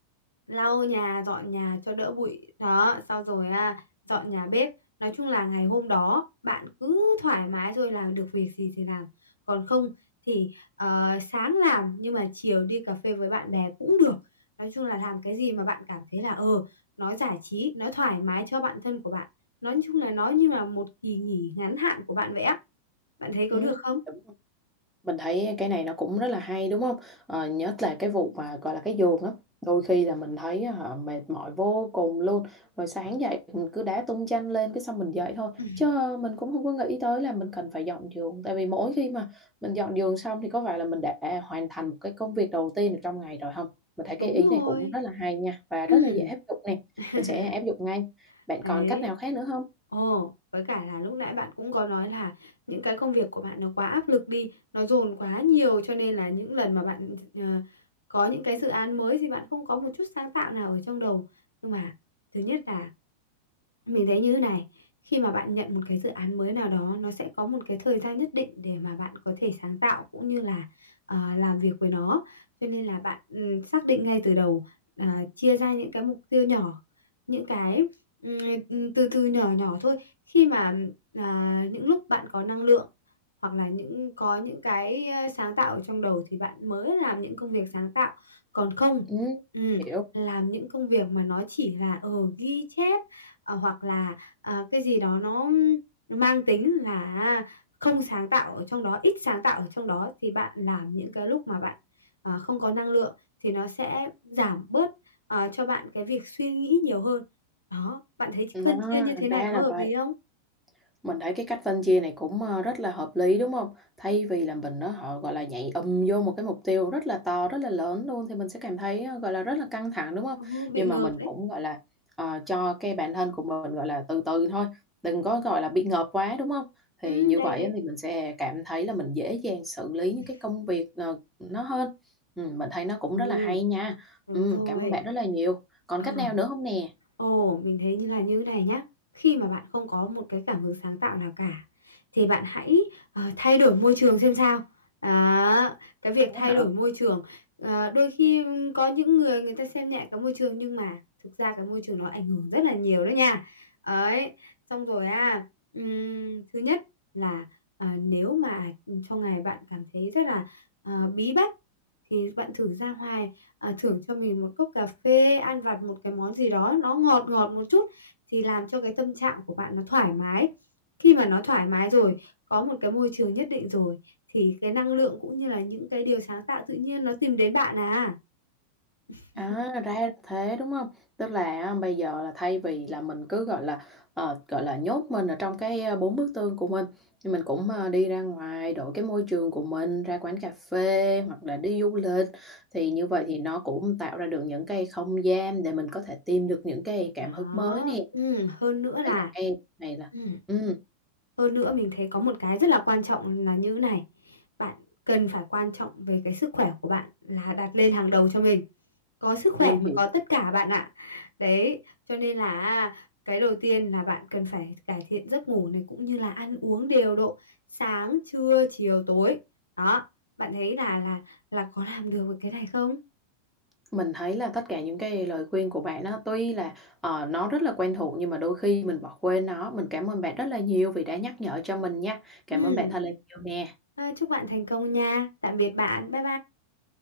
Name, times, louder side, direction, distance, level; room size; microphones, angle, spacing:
voice 1, 0.5-3.8 4.1-4.7 5.0-9.1 9.5-9.9 10.3-14.2 14.6-16.7 17.0-19.2 19.6-22.6 23.2-24.0 35.6-35.8 44.2-44.9 45.9-46.3 47.0-47.5 48.6-49.1 49.9-57.6 58.1-61.2 61.6-61.9 62.3-62.9 63.9-64.6 65.1-70.6 71.1-74.6 75.0-76.8 77.3-77.9 78.2-80.0 80.3-82.9 83.4-88.1 88.5-89.1 89.5-89.9 90.1-95.8 96.1-101.7 102.2-103.1 103.4-104.9 105.3-107.2 107.7-110.1 120.4-121.3 127.0-127.7 133.1-133.6 134.3-135.0 136.0-136.3 137.2-138.8 139.2-141.6 141.9-144.6 145.0-151.0 151.4-155.4 155.7-156.8 157.1-157.4 157.8-160.5 160.8-161.5 162.1-163.3 163.6-170.5 171.0-174.0 174.3-178.2 179.1-179.6 197.2-199.3 200.1-200.4 201.4-204.0 204.6-204.7 205.1-208.6 209.2-211.8 212.1-217.3 217.8-219.4 219.8-220.0 220.4-223.0 232.5-233.0 234.0-236.4, left 3 dB, 80° left, 0.5 m, -26 dB
voice 2, 25.0-29.4 29.6-43.7 44.0-46.8 47.2-48.1 48.5-49.7 89.1-89.4 89.8-90.0 108.5-109.9 111.0-121.8 122.2-124.8 125.0-126.7 127.0-131.9 132.4-135.6 135.9-136.9 146.3-146.6 179.4-180.9 181.2-186.9 187.2-198.1 199.0-200.1 200.5-200.8 209.6-210.0 223.9-233.7, left 1 dB, 5° right, 0.9 m, -29 dB
3.2 x 2.2 x 3.5 m
figure-of-eight pair, 90°, 0 cm